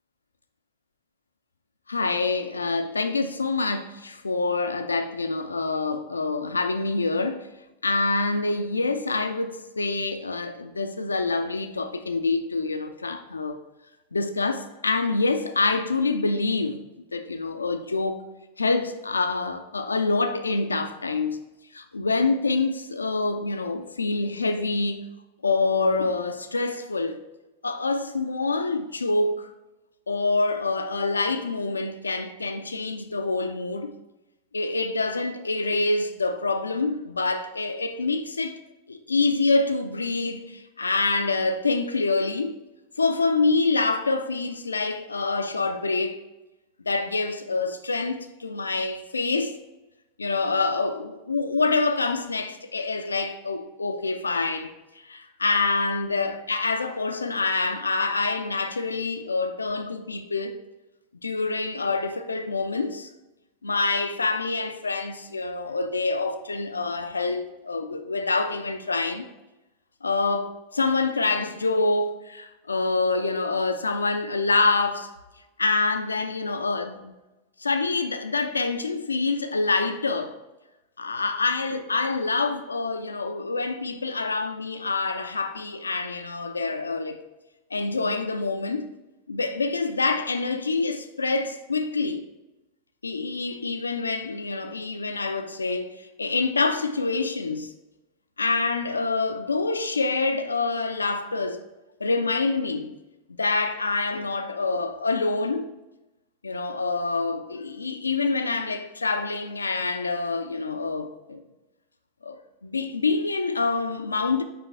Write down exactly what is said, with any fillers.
Hi, uh, thank you so much for uh, that, you know, uh, uh, having me here. And uh, yes, I would say uh, this is a lovely topic indeed to, you know, tra- uh, discuss. And yes, I truly believe that, you know, a joke helps uh, a a lot in tough times. When things, uh, you know, feel heavy or uh, stressful, a, a small joke or a, a light moment can can change the whole mood. It, it doesn't erase the problem, but it, it makes it easier to breathe and uh, think clearly. For for me, laughter feels like a short break that gives uh, strength to my face. You know, uh, uh, wh- whatever comes next is like, oh, okay, fine. And uh, as a person I am, i, I naturally uh, turn to people during uh, difficult moments. My family and friends, you know, they often uh, help uh, w- without even trying. Uh, someone cracks joke, uh, you know, uh, someone laughs, and then, you know, uh, suddenly the, the tension feels lighter. I I I love, uh, you know, when people around me are happy and, you know, they're uh, like enjoying the moment, Be- because that energy spreads quickly. E- e- even when, you know, even I would say i- in tough situations. And uh, those shared uh, laughters remind me that I am not uh, alone. You know, uh, e- e- even when I'm like traveling and, uh, you know, uh, uh, be, being in um, mountains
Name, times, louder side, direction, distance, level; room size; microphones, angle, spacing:
voice 1, 1.9-7.5 7.8-13.6 14.1-16.8 17.1-18.2 18.6-21.4 21.7-25.0 25.4-27.2 27.6-29.5 30.1-33.9 34.5-38.6 38.9-42.6 43.0-46.2 46.9-49.6 50.2-60.6 61.2-63.1 63.6-69.3 70.0-75.1 75.6-77.1 77.6-80.4 81.0-87.2 87.7-88.9 89.3-92.3 93.0-97.7 98.4-101.6 102.0-102.9 103.3-105.7 106.4-111.4 112.2-114.4, left 3 dB, 75° left, 0.4 m, -26 dB
6.7 x 5.3 x 3.3 m
figure-of-eight pair, 90°, 0 cm